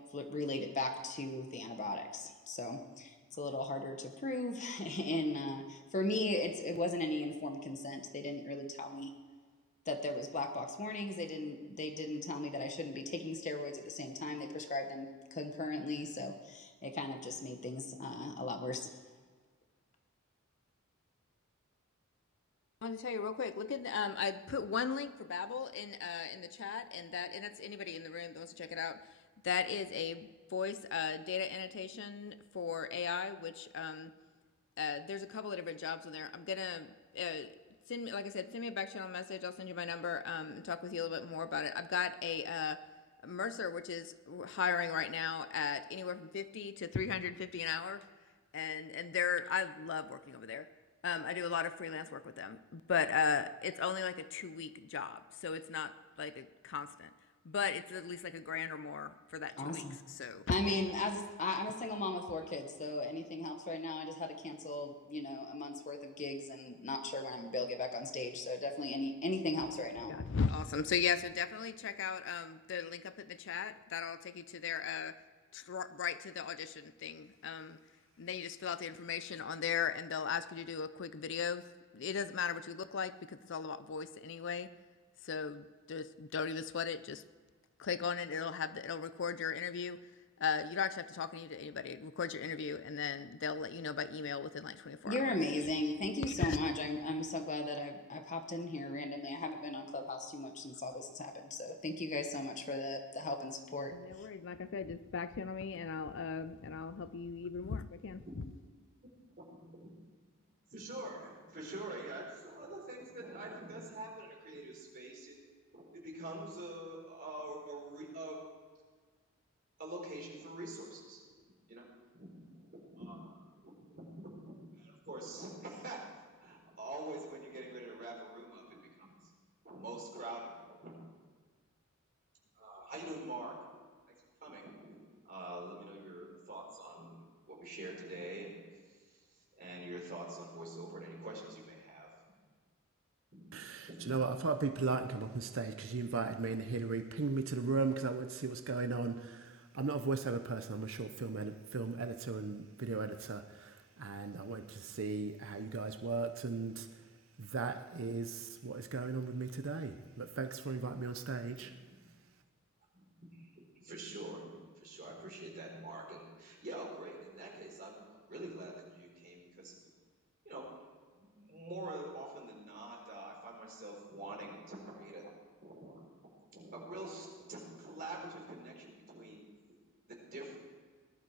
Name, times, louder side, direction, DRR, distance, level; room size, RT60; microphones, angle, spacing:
voice 1, 0.1-9.1 9.9-18.9 59.6-60.0 60.5-70.2 95.1-103.9 104.2-104.3, left 2 dB, 35° left, 6 dB, 1.2 m, -37 dB
voice 2, 22.8-29.0 29.4-34.1 34.8-37.5 37.9-42.8 43.2-48.1 48.5-50.7 51.0-57.1 57.5-59.8 60.2-60.5 70.1-75.2 75.5-77.8 78.2-84.7 85.2-87.2 87.8-90.1 90.4-95.2 96.4-96.6 103.9-108.2, left 6 dB, 60° left, 15 dB, 0.5 m, -37 dB
voice 3, 109.4-109.9 110.7-115.3 115.7-118.4 119.8-121.3 121.7-121.8 122.1-126.0 126.4-129.3 129.6-130.9 132.5-133.6 134.4-135.0 135.3-137.2 137.5-138.5 138.9-139.2 139.5-142.1 143.3-143.5 143.9-144.1 161.6-161.7 162.9-163.0 163.3-164.5 164.8-169.7 170.4-170.6 171.1-175.3 175.6-176.0 176.5-179.4 180.1-180.6, right 1 dB, 45° right, -2 dB, 4.2 m, -46 dB
voice 4, 143.5-157.1 157.4-161.7, right 4 dB, 70° right, 8 dB, 0.7 m, -37 dB
19.0 x 12.0 x 4.7 m, 1.5 s
head